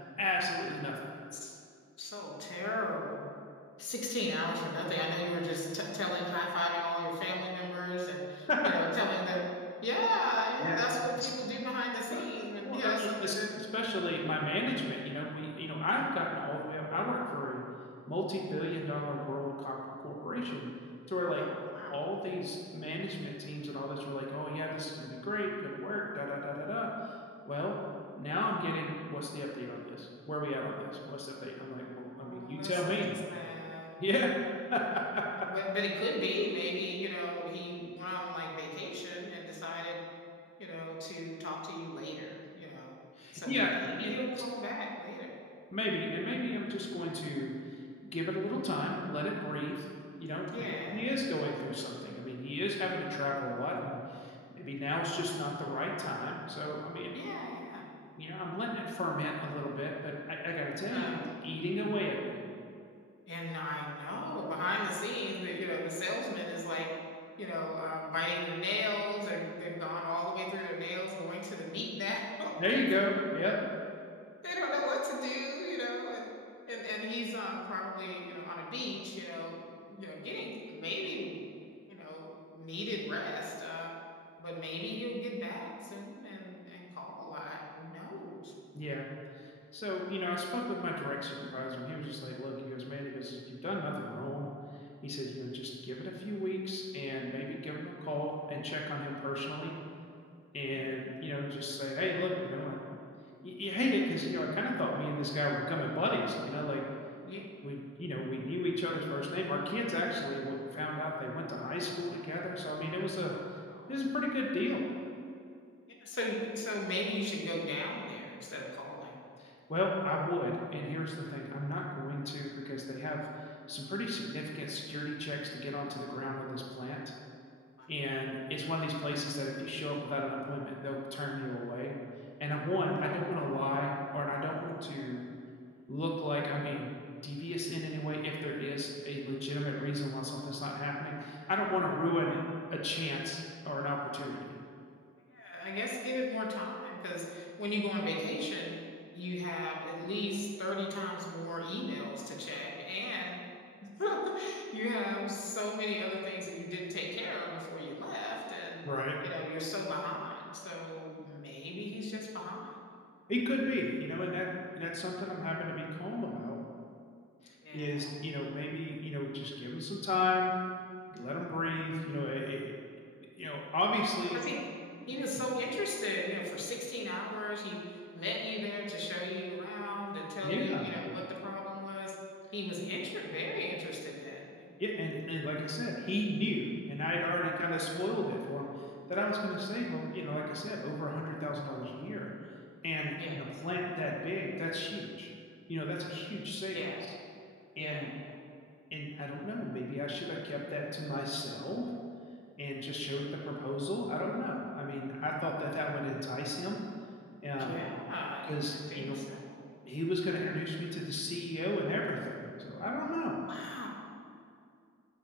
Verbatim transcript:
Absolutely nothing. So terrible. sixteen hours for nothing. I know you were just t telling high-fiving all your family members and, you know, telling them yeah, yeah, that's what people do behind the scenes when, you Well, know, I mean, something es good especially my management, you know, we you know, I've gotten all the way up I work for a multi-billion dollar world corp corporation to where, like, Oh, wow. all these management teams and all this were like, "Oh, yeah, this is gonna be great, good work, da da da da da." Well, now I'm getting, "What's the update on this? Where are we at on this? What's the update?" I'm like, "Well, I mean, you Oh, that tell me." stinks, man. Yeah. But but it could be, maybe, you know, he went on, like, vacation and decided, you know, to talk to you later, you know? So Yeah, maybe he'll it's call back later. maybe, and maybe I'm just going to give it a little time, let it breathe, you know? He he Yeah. is going through something. I mean, he is having to travel a lot, and maybe now is just not the right time. So, I mean, Yeah, yeah. you know, I'm letting it ferment a little bit, but I I gotta tell you, it's Right. eating away at me. And I know behind the scenes that, you know, the salesman is like, you know, um, biting the nails and they've gone all the way through their nails going to the meat now. There you go. Yep. They don't know what to do, you know, and and and he's um probably, you know, on a beach, you know, you know, getting maybe, you know, needed rest. Uh, but maybe he'll get back soon and and call a lot. Who knows? Yeah. So, you know, I spoke with my direct supervisor, and he was just like, "Look," he goes, "Man," he goes, "you've done nothing wrong." He said, "You know, just give it a few weeks and maybe give him a call and check on him personally, and, you know, just say, 'Hey, look, you know, you you hate it because, you know, I kinda thought me and this guy were becoming buddies, you know, like, Yeah. we you know, we knew each other's first name. Our kids actually w found out they went to high school together, so, I mean, it was a it was a pretty good deal." Yeah, so so maybe you should go down there instead of calling. Well, I would, and here's the thing, I'm not going to because they have some pretty significant security checks to get onto the ground of this plant, and it's one of these places that if you show up without an appointment, they'll turn you away, and, uh, one, I don't wanna lie, or I don't want to look like I'm being devious in any way if there is a legitimate reason why something's not happening. I don't wanna ruin a chance or an opportunity. Yeah, I guess give it more time because when you go on vacation, you have at least thirty times more emails to check and you have so many other things that you didn't take care of before you left and Right. you know you're so behind. So maybe he's just behind. It could be, you know, and that that's something I'm having to be calm about is, Yeah. you know, maybe, you know, just give him some time, let him breathe, you know, eh eh you know, obviously 'Cause he he was so interested, you know, for sixteen hours, he met you there to show you around and tell you, you Yeah. know, what the problem was. He was intere very interested then. Yeah, and and like I said, he knew, and I had already kinda spoiled it for him that I was gonna save him, you know, like I said, over a hundred thousand dollars a year, and in a Yes. plant that big, that's huge. You know, that's a huge Yeah. savings, and Yeah. and I don't know, maybe I should have kept that to myself and just showed the proposal, I don't know. I mean, I thought that that would entice him, um, Yeah, I 'cause, you think know, so. he was gonna introduce me to the C E O and everything, so I don't know. Wow.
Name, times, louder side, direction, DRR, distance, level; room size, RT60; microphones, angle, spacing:
voice 1, 0.2-1.0 8.4-8.7 10.6-10.8 11.2-11.3 12.1-12.2 12.6-17.6 18.1-20.7 21.1-21.4 21.9-27.1 27.4-27.8 28.1-33.1 34.0-34.3 34.7-35.3 43.2-44.4 45.7-47.8 48.1-49.9 50.2-57.1 58.2-61.1 61.4-62.4 72.6-73.6 88.7-89.0 89.3-94.5 95.0-99.7 100.5-102.8 103.4-106.9 107.6-113.3 113.9-114.9 119.4-127.0 127.9-131.9 132.4-135.2 135.9-136.9 137.2-142.4 142.7-143.4 143.6-144.5 158.8-159.2 163.3-164.5 164.8-166.6 167.4-170.5 171.1-172.8 173.4-174.4 180.4-180.9 184.8-192.3 192.8-195.3 195.7-196.8 197.8-198.1 198.9-201.9 202.6-206.8 207.4-207.7 208.5-209.2 209.9-213.4, left 1 dB, 30° left, 0 dB, 1.4 m, -35 dB
voice 2, 2.0-3.2 3.8-9.5 9.8-13.6 21.3-21.9 32.1-33.0 33.3-34.0 35.5-40.0 40.6-42.9 43.3-45.3 50.5-51.4 57.1-57.9 60.9-61.3 63.3-66.9 67.4-72.5 74.4-76.2 76.7-81.4 81.9-83.9 84.4-88.5 100.7-100.8 107.2-107.4 113.3-113.4 113.7-113.9 116.0-119.2 127.8-127.9 133.0-133.3 139.6-139.7 142.3-142.4 145.3-148.8 149.1-153.3 153.8-158.8 159.2-162.8 167.6-168.1 174.3-174.6 175.1-182.1 182.5-184.6 193.2-193.4 196.7-197.0 197.8-198.3 207.6-209.7 213.4-213.9, left 1 dB, 60° left, 0 dB, 1.8 m, -37 dB
8.7 x 7.7 x 7.1 m, 2.3 s
head